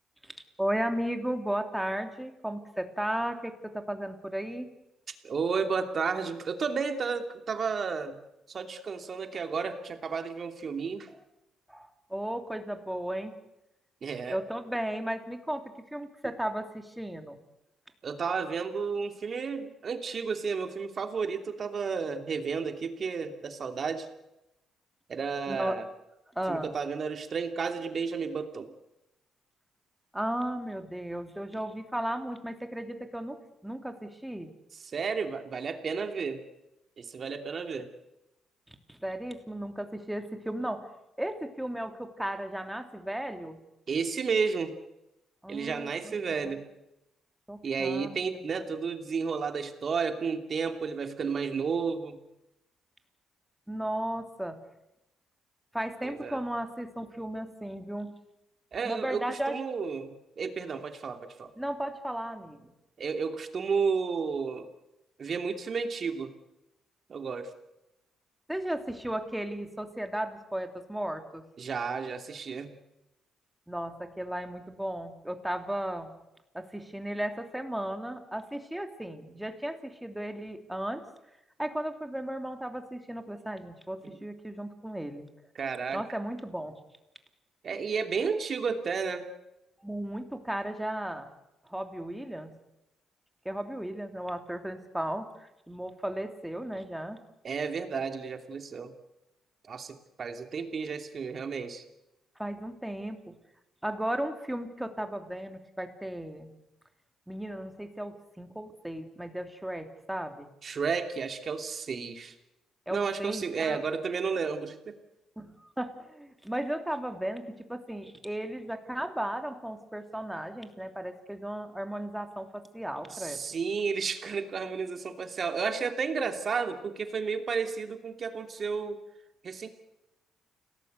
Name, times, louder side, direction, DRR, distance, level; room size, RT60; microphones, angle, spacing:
voice 1, 0.6-4.7 11.7-13.3 14.3-15.6 15.9-17.4 25.5-25.8 26.3-26.7 30.1-33.4 33.6-34.5 38.9-40.8 41.2-43.6 45.4-46.6 47.5-48.2 53.7-54.6 55.7-58.1 58.8-59.6 61.6-62.7 68.5-71.4 73.7-76.1 76.5-81.0 81.6-85.2 85.9-86.7 89.8-91.3 91.7-92.5 93.4-97.2 102.4-103.3 103.8-106.5 107.3-110.5 112.9-113.8 115.4-117.4 117.7-123.4, right 1 dB, 5° right, 6 dB, 3.1 m, -35 dB
voice 2, 5.2-8.2 8.5-11.1 14.0-14.4 18.0-24.1 25.1-25.8 26.5-28.7 34.8-36.4 37.0-37.9 43.9-44.8 45.5-46.6 47.6-52.2 56.0-56.4 58.7-61.5 63.0-64.7 65.2-66.3 67.1-67.5 71.6-72.7 84.0-84.2 85.5-86.0 87.6-89.3 97.4-98.9 99.7-101.8 110.6-112.3 112.9-114.9 123.1-129.0 129.4-129.7, right 5 dB, 45° right, 6 dB, 2.8 m, -32 dB
29.0 x 18.5 x 8.1 m, 0.92 s
cardioid pair, 90°, 0 cm